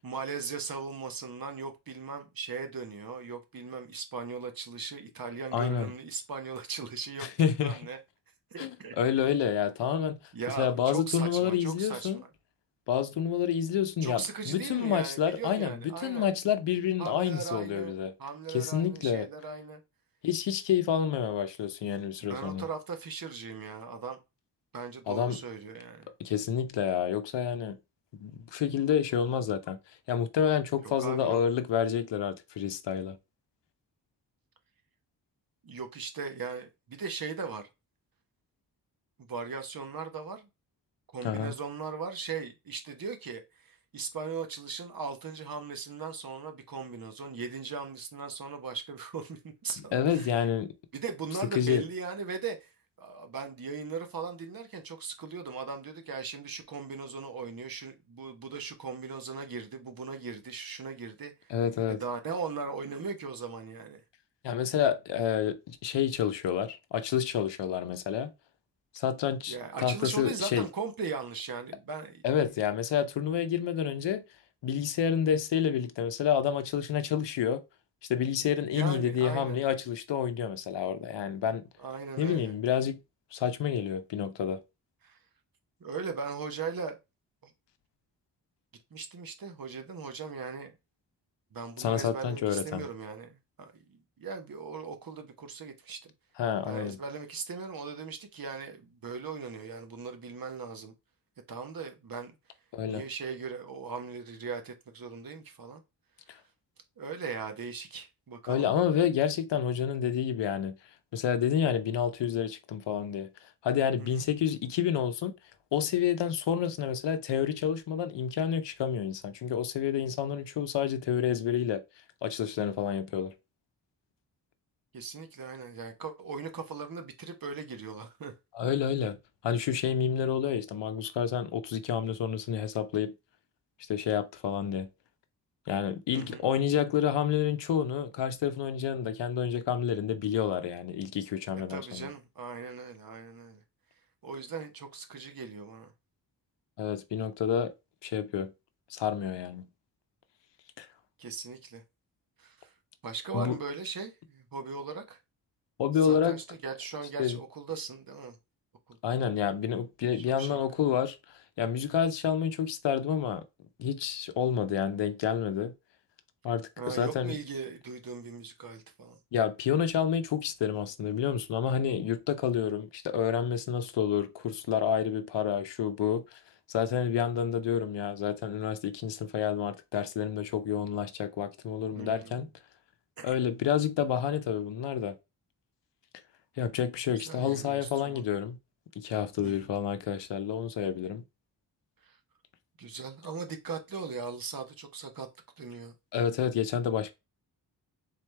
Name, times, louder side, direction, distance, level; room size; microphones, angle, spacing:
voice 1, 0.0-7.3 7.6-8.0 8.5-8.9 10.3-12.3 14.0-16.2 17.0-19.8 22.2-24.2 24.7-26.1 31.0-31.4 35.6-37.7 39.2-40.5 41.1-50.4 50.9-52.7 53.0-61.5 61.9-64.0 69.5-72.2 78.7-79.6 81.8-82.5 85.0-85.2 85.8-87.0 87.4-87.5 88.9-90.7 91.5-96.1 96.7-100.9 101.5-102.3 102.9-105.8 107.0-108.7 114.0-114.2 124.9-128.3 136.1-136.4 141.7-143.6 144.2-145.9 151.2-151.8 152.4-152.7 153.0-155.2 156.1-158.4 158.9-159.0 160.1-160.6 166.8-169.2 181.9-182.5 183.2-183.4 187.1-188.2 189.4-189.7 192.0-192.2 192.8-195.3 195.6-195.9, right 5 dB, 55° right, 1.0 m, -39 dB
voice 2, 5.5-5.9 7.2-7.8 8.6-10.2 10.6-12.2 12.9-18.1 18.5-19.3 20.2-22.6 25.1-25.4 26.2-27.8 28.2-29.8 30.1-33.2 41.2-41.5 49.9-50.7 51.5-51.8 61.5-62.0 64.4-68.3 68.9-69.6 69.8-70.7 72.2-74.2 74.6-77.6 78.1-81.6 82.2-83.0 83.3-84.6 91.8-92.9 96.4-97.0 102.7-103.0 108.5-110.8 111.1-113.3 113.6-115.3 115.7-121.8 122.2-123.3 128.5-129.2 129.4-133.1 133.9-134.9 135.7-142.1 146.8-147.7 148.0-148.5 148.9-149.7 150.8-150.9 153.3-153.6 155.8-156.4 157.2-157.4 159.0-161.2 161.6-163.4 163.8-165.7 166.4-167.3 169.3-176.4 176.7-182.5 183.2-185.1 186.6-188.6 189.0-191.2 196.1-197.1, left 9 dB, 85° left, 0.7 m, -29 dB
3.9 x 3.3 x 3.2 m
cardioid pair, 55°, 42 cm